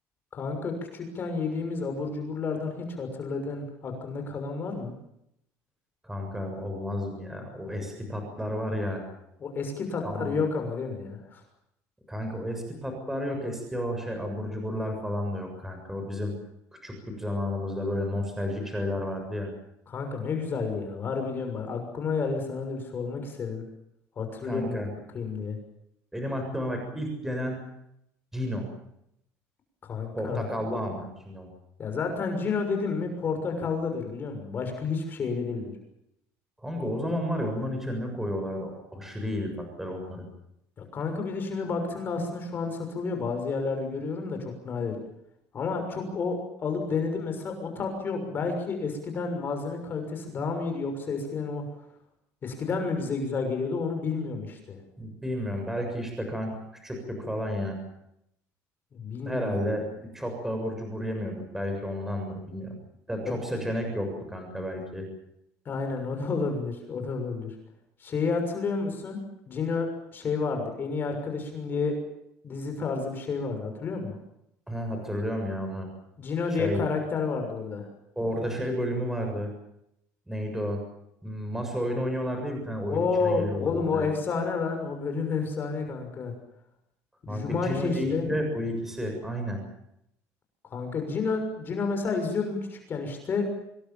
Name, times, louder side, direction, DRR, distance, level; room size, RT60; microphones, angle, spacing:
voice 1, 0.3-4.9 9.4-11.4 19.9-23.6 24.2-24.8 25.1-25.6 29.8-30.5 31.8-35.7 40.8-45.0 45.5-51.6 52.4-54.8 58.9-59.6 63.2-63.4 65.6-67.5 68.0-69.2 69.5-71.9 72.4-74.1 76.2-77.9 82.9-86.3 87.3-88.2 90.7-93.5, left 4 dB, 35° left, 4 dB, 6.4 m, -30 dB
voice 2, 6.0-9.0 10.0-10.3 12.1-16.3 16.8-19.5 24.4-24.9 26.1-27.6 28.3-28.7 30.1-31.5 36.6-40.3 55.0-57.8 59.3-62.7 63.1-65.0 74.7-75.9 76.5-76.8 78.2-79.5 80.3-80.8 81.2-84.1 87.3-89.6, equal, 5° right, 4 dB, 7.0 m, -32 dB
25.5 x 22.5 x 7.3 m, 0.78 s
cardioid pair, 135°, 6 cm